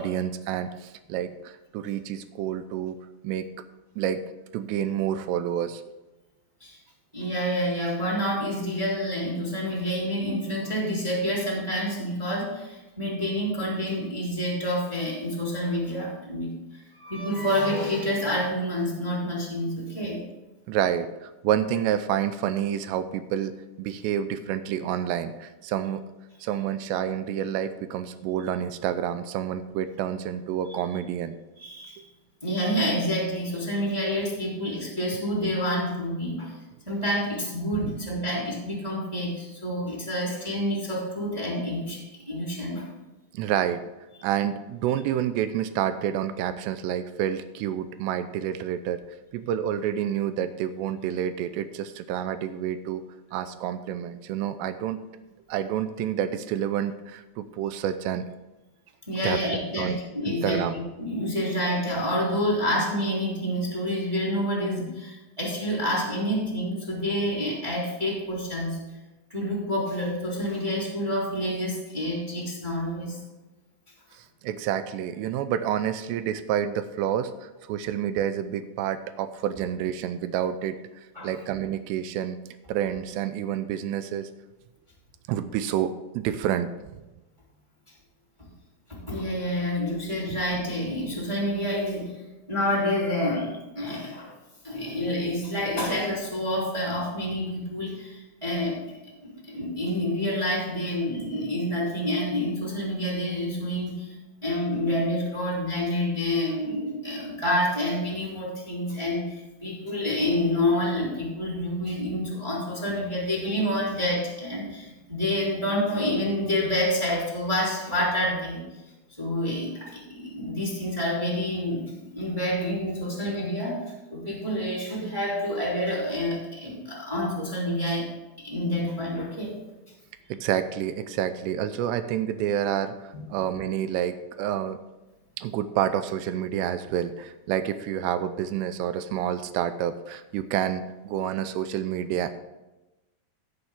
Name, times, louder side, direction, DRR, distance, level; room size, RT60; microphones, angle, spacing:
voice 1, 0.0-3.0 3.2-3.5 4.0-4.2 4.5-5.8 20.7-23.5 23.8-26.0 26.4-31.4 43.3-43.8 44.2-49.0 49.3-53.0 53.3-55.0 55.5-58.3 59.2-60.0 60.3-60.7 74.4-77.3 77.7-80.8 81.2-82.4 82.7-84.3 85.3-86.7 90.3-90.4 130.3-134.8 135.4-142.3, right 10 dB, 90° right, 11 dB, 2.7 m, -28 dB
voice 2, 7.1-20.2 30.7-30.8 31.6-32.0 32.4-36.5 36.8-42.9 59.1-68.8 69.3-73.2 81.1-81.4 88.9-92.1 92.5-94.3 94.6-99.0 99.5-104.1 104.4-118.6 119.2-121.8 122.1-123.8 124.1-128.1 128.4-129.6 133.1-133.2, equal, 10° right, -4 dB, 2.4 m, -28 dB
16.0 x 6.8 x 3.6 m, 1.0 s
omnidirectional pair, 4.9 m